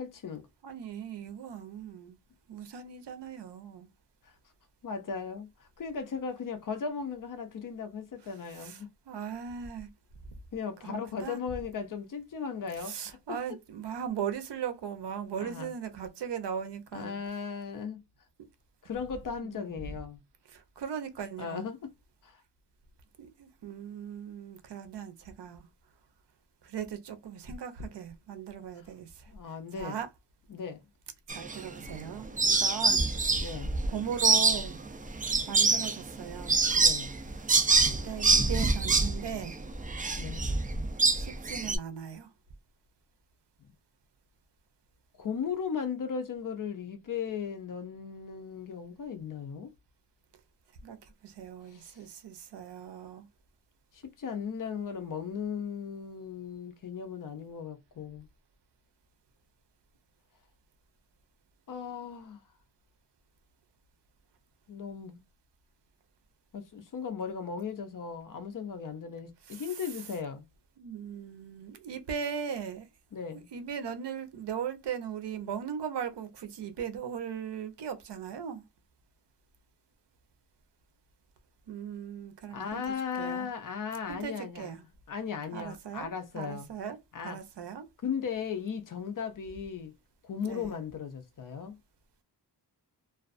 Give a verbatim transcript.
펼치는 거. 아니, 이건 우산이잖아요. 맞아요. 그러니까 제가 그냥 거저 먹는 거 하나 드린다고 했었잖아요. 아, 그냥 바로 거저 그렇구나. 먹으니까 좀 찜찜한가요? 아, 막 머리 쓰려고 막 머리 아, 쓰는데 갑자기 나오니까. 아, 그런 것도 함정이에요. 그러니까요. 아, 음, 그러면 제가 그래도 조금 생각하게 만들어 봐야 되겠어요. 아, 네, 자, 네, 잘 들어보세요. 이건 네, 곰으로 만들어졌어요. 네, 근데 입에 넣는데 네. 쉽지는 않아요. 고무로 만들어진 거를 입에 넣는 경우가 있나요? 생각해 보세요. 있을 수 있어요. 쉽지 않는다는 거는 먹는 개념은 아닌 것 같고. 아, 너무 아, 수- 순간 머리가 멍해져서 아무 생각이 안 드네. 힌트 주세요. 음, 입에 네, 입에 넣을, 넣을 때는 우리 먹는 거 말고 굳이 입에 넣을 게 없잖아요. 음, 그럼 아, 힌트 줄게요. 아, 힌트 아니, 줄게요. 아니야. 아니, 아니야. 알았어요? 알았어요. 알았어요? 아, 알았어요? 근데 이 정답이 고무로 네. 만들어졌어요.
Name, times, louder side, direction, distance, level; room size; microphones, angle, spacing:
voice 1, 0.0-0.5 4.8-8.9 10.5-13.0 15.4-15.7 16.9-18.0 18.8-20.2 21.4-21.9 22.2-22.4 29.3-30.0 30.5-30.8 33.4-33.7 36.7-37.1 40.1-40.5 45.2-49.7 51.7-52.0 53.9-58.2 61.7-62.4 64.7-65.2 66.5-70.5 73.1-73.5 82.5-84.7 85.1-86.7 87.1-87.4 88.0-89.9 90.2-91.8, left 6 dB, 50° left, 0.5 m, -37 dB
voice 2, 0.6-2.2 2.5-3.9 8.5-9.9 10.8-11.4 12.8-17.2 19.4-19.7 20.5-21.7 23.2-25.7 26.6-30.1 31.3-33.1 33.9-34.8 35.4-36.6 37.8-39.6 41.1-42.3 50.8-53.3 69.5-70.1 70.8-72.9 73.3-78.6 81.7-82.8 83.1-83.5 84.1-84.8 85.5-86.1 86.3-87.0 87.2-87.9 90.4-90.8, right 8 dB, 85° right, 0.7 m, -38 dB
sound 1, 31.3-32.1 32.4-41.8, right 3 dB, 20° right, 0.3 m, -26 dB
2.4 x 2.3 x 2.4 m
wide cardioid pair, 150°, 41 cm